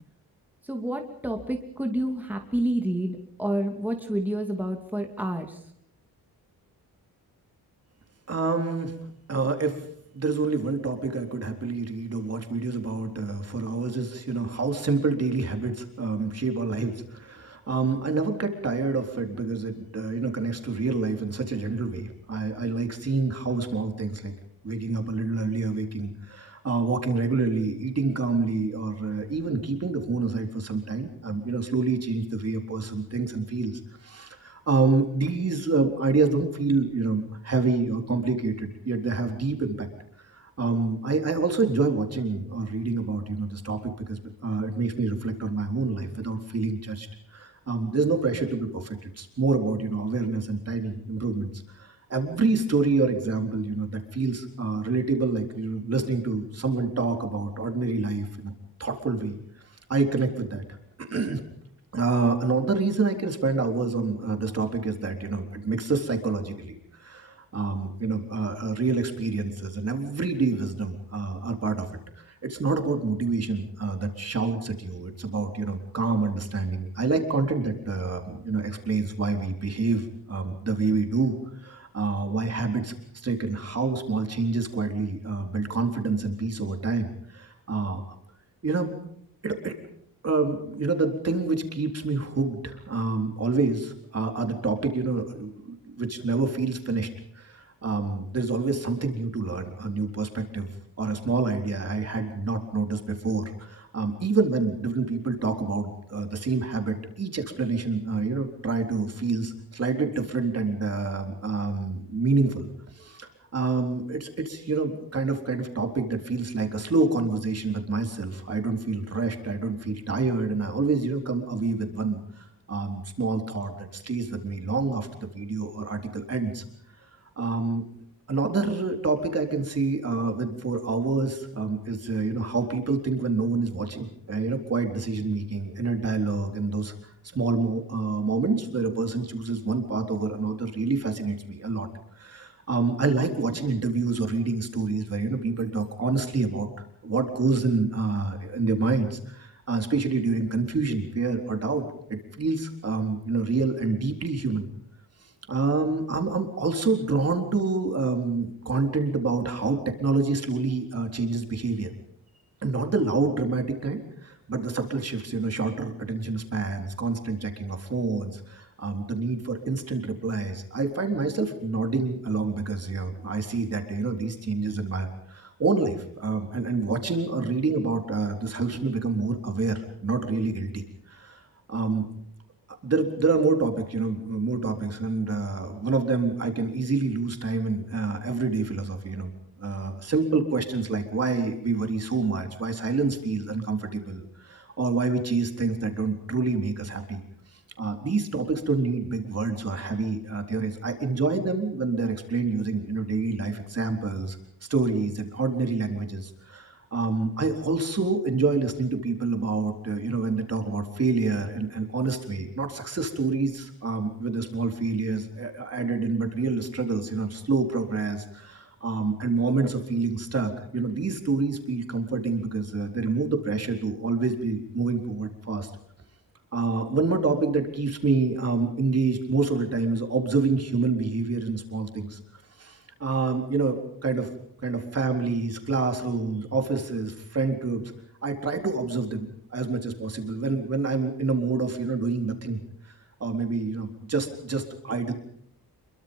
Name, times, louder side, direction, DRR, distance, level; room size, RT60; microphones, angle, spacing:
voice 1, 0.6-5.6, right 1 dB, 5° right, 3 dB, 2.6 m, -29 dB
voice 2, 8.3-9.0 9.3-9.8 10.1-24.3 24.6-39.9 40.2-47.1 47.3-51.5 51.8-58.5 58.8-59.4 59.9-60.6 61.0-61.4 61.9-66.7 67.0-88.0 88.6-89.0 89.4-89.7 90.2-97.1 97.4-112.7 112.9-126.6 127.4-127.8 128.3-136.9 137.3-141.9 142.2-146.7 147.0-151.8 152.1-154.7 155.5-161.9 162.6-181.4 181.7-182.1 182.8-189.3 189.6-197.2 197.8-204.4 204.7-225.7 226.5-232.2 232.6-234.3 234.6-237.8 238.2-242.6 243.2-245.1, right 4 dB, 40° right, 5 dB, 3.9 m, -27 dB
27.5 x 23.5 x 5.4 m, 0.68 s
wide cardioid pair, 160°, 39 cm